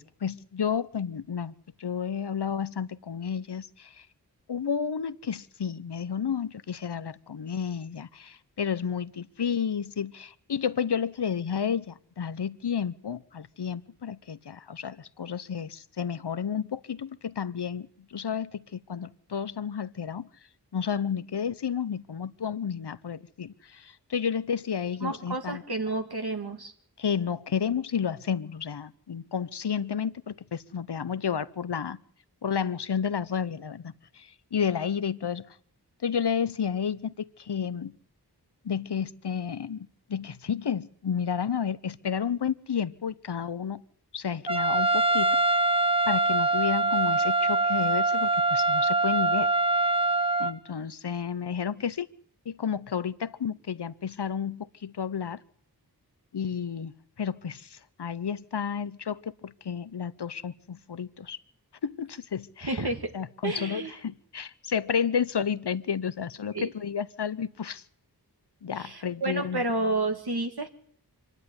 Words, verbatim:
Pues yo, pues la- yo he hablado bastante con ellas. Hubo una que sí, me dijo, no, yo quisiera hablar con ella, pero es muy difícil. Y yo pues yo le, que le dije a ella, dale tiempo al tiempo para que ella, o sea, las cosas se, se mejoren un poquito, porque también tú sabes de que cuando todos estamos alterados, no sabemos ni qué decimos, ni cómo actuamos, ni nada por el estilo. Entonces yo les decía a ella, Hacemos ustedes cosas están que no queremos. que no queremos y lo hacemos, o sea, inconscientemente, porque pues nos dejamos llevar por la, por la emoción de la rabia, la verdad, y de la ira y todo eso. Entonces yo le decía a ella de que, de que este, de que sí, que miraran a ver, esperar un buen tiempo y cada uno se aislaba un poquito para que no tuvieran como ese choque de verse, porque pues no se pueden ni ver. Entonces me dijeron que sí, y como que ahorita como que ya empezaron un poquito a hablar y, pero pues ahí está el choque porque las dos son fosforitos. Entonces, o sea, con solo se prenden solita, entiendo. O sea, solo que tú Sí. digas algo y pues ya Bueno, prendieron. pero si dices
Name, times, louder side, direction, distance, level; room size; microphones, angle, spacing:
voice 1, 0.0-1.5 1.8-4.1 4.5-20.3 20.7-25.6 27.0-32.0 32.4-35.6 36.0-37.9 38.6-43.8 44.1-49.9 50.4-52.1 52.5-55.4 56.3-56.9 57.2-61.4 61.8-62.9 63.1-67.8 68.6-69.6, left 7 dB, 80° left, 0.8 m, -31 dB
voice 2, 25.0-26.7 62.6-63.1 63.4-64.0 66.5-66.7 68.7-70.7, right 2 dB, 70° right, 2.2 m, -30 dB
Trumpet, 44.5-50.5, right 2 dB, 15° right, 0.9 m, -24 dB
25.5 x 10.5 x 9.7 m
wide cardioid pair, 45°, 40 cm